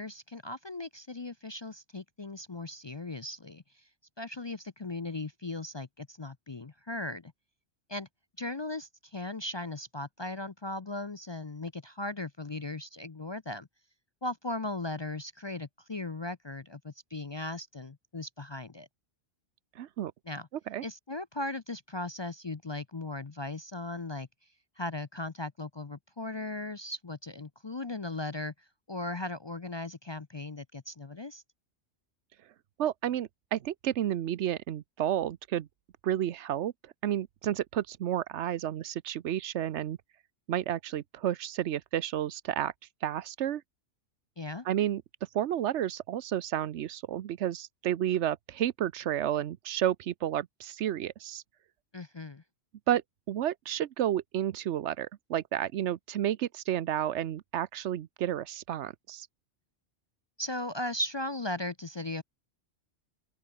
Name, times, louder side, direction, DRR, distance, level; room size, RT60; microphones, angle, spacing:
voice 1, 0.0-3.8 4.2-7.3 7.9-8.1 8.4-13.7 14.2-18.9 20.3-20.5 20.8-24.3 24.8-31.4 44.4-44.7 51.9-52.4 60.4-62.2, left 2 dB, 30° left, 0.6 m, -37 dB
voice 2, 19.8-20.1 20.7-20.8 32.8-35.7 36.0-40.0 40.5-42.7 43.0-43.6 44.6-45.0 45.3-51.4 52.9-53.0 53.3-59.3, right 11 dB, 85° right, 1.0 m, -31 dB
open air
omnidirectional pair, 1.2 m